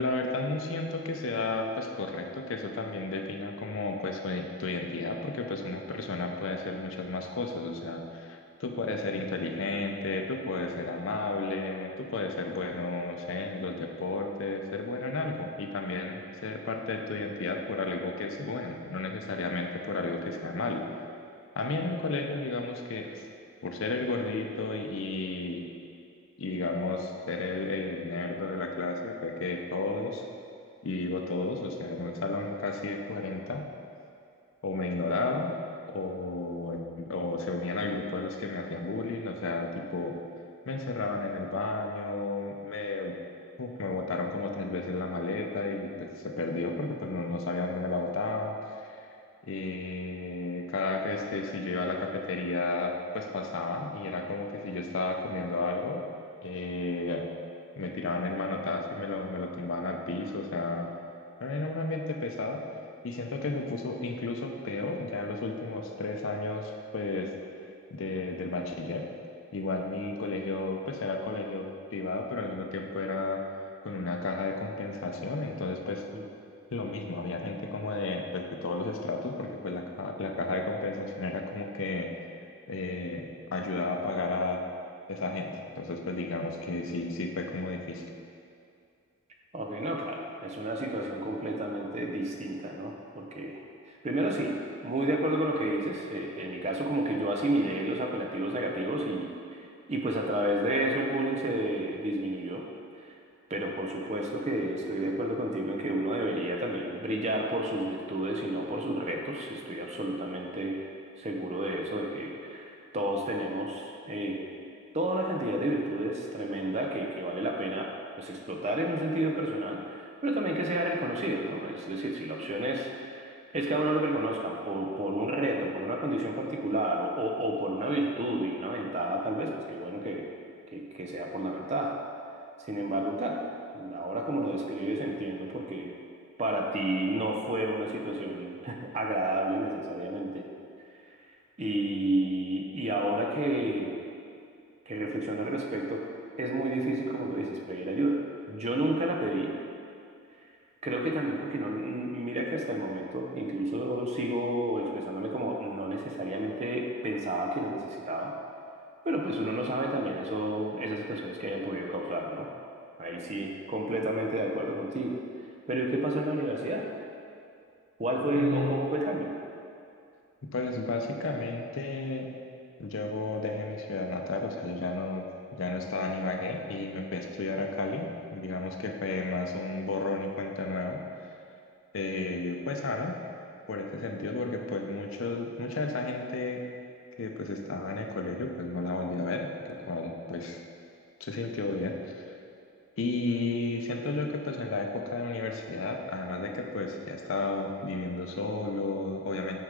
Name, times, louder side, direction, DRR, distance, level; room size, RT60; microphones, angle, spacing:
voice 1, 0.0-20.8 21.6-23.1 23.6-25.7 26.4-30.2 30.8-33.6 34.6-35.6 35.9-40.2 40.7-43.1 43.6-48.9 49.4-56.0 56.4-57.3 57.8-60.9 61.4-62.6 63.0-67.3 67.9-69.1 69.5-71.7 71.9-73.4 73.8-76.0 76.7-82.1 82.7-84.6 85.1-88.0 168.3-168.8 170.5-172.4 172.8-175.3 175.6-181.0 181.9-183.2 183.7-186.6 187.2-190.6 191.2-192.0 193.0-199.6, left 3 dB, 70° left, 3 dB, 0.5 m, -32 dB
voice 2, 89.5-102.6 103.1-103.2 103.5-110.8 111.2-114.5 114.9-117.9 118.2-130.3 130.7-132.0 132.7-133.4 133.7-135.9 136.4-140.5 141.6-144.1 144.9-146.0 146.4-148.2 148.5-149.5 150.8-158.3 159.0-162.5 163.0-165.2 165.7-166.9 168.0-169.4, right 1 dB, 30° right, 1 dB, 0.5 m, -31 dB
6.1 x 4.6 x 3.7 m, 2.4 s
head